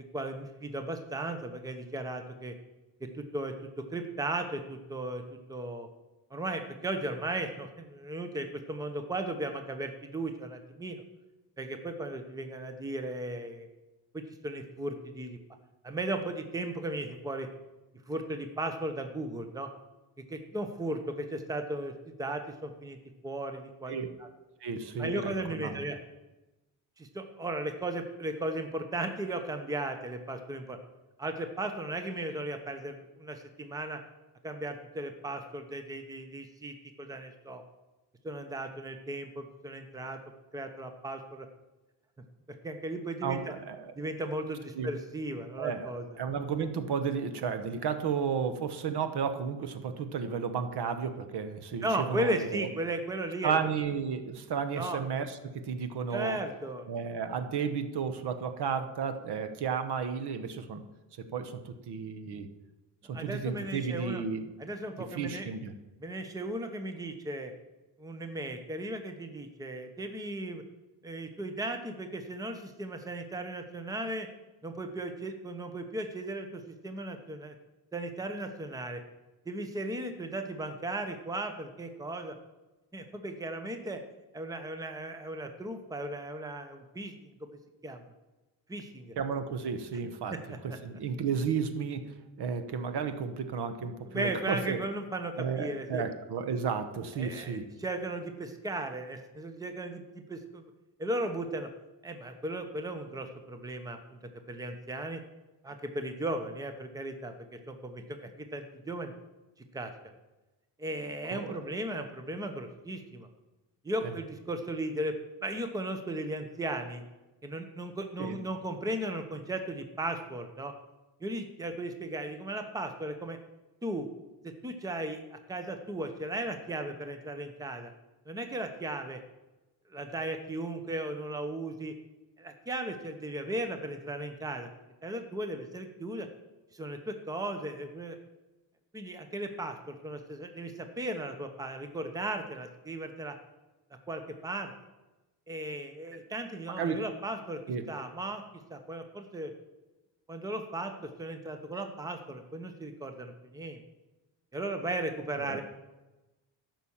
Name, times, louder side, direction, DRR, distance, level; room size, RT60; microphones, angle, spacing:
voice 1, 0.0-2.5 3.0-3.5 3.9-5.2 5.5-5.9 6.3-11.0 11.6-13.7 14.1-15.4 15.8-17.5 18.1-19.7 20.3-23.0 23.2-24.3 25.0-26.0 27.0-30.8 31.2-34.0 34.4-37.6 38.2-40.2 40.5-41.5 42.6-43.5 44.0-46.0 51.8-53.6 54.7-55.0 56.1-56.9 63.1-64.2 64.6-65.5 66.0-67.5 68.0-70.6 71.0-74.3 74.6-77.5 77.9-79.0 79.5-82.4 82.9-84.0 84.3-88.0 88.7-89.1 90.3-90.6 94.1-96.0 97.2-100.7 101.0-101.7 102.0-105.2 105.6-109.1 109.7-110.1 110.8-113.3 113.8-115.2 115.4-117.0 117.4-120.7 121.2-123.4 123.8-124.1 124.4-127.9 128.3-129.2 129.9-131.9 132.4-134.7 135.0-136.3 136.7-138.2 138.9-143.4 144.1-144.7 145.5-147.6 147.9-148.4 148.7-149.5 150.3-153.8 154.5-155.6, right 1 dB, 10° right, 7 dB, 0.9 m, -36 dB
voice 2, 24.6-25.8 43.2-43.9 44.7-44.9 45.6-45.9 46.2-52.7 53.4-56.4 56.9-60.8 61.2-62.5 63.1-64.5 65.1-65.7 89.2-90.4 90.6-94.8 95.4-97.7 111.3-111.6 118.2-118.4 146.1-146.2 146.7-147.0 147.7-147.9 155.4-155.6, right 6 dB, 60° right, 10 dB, 1.1 m, -33 dB
14.5 x 6.1 x 7.2 m, 1.1 s
cardioid pair, 165°, 46 cm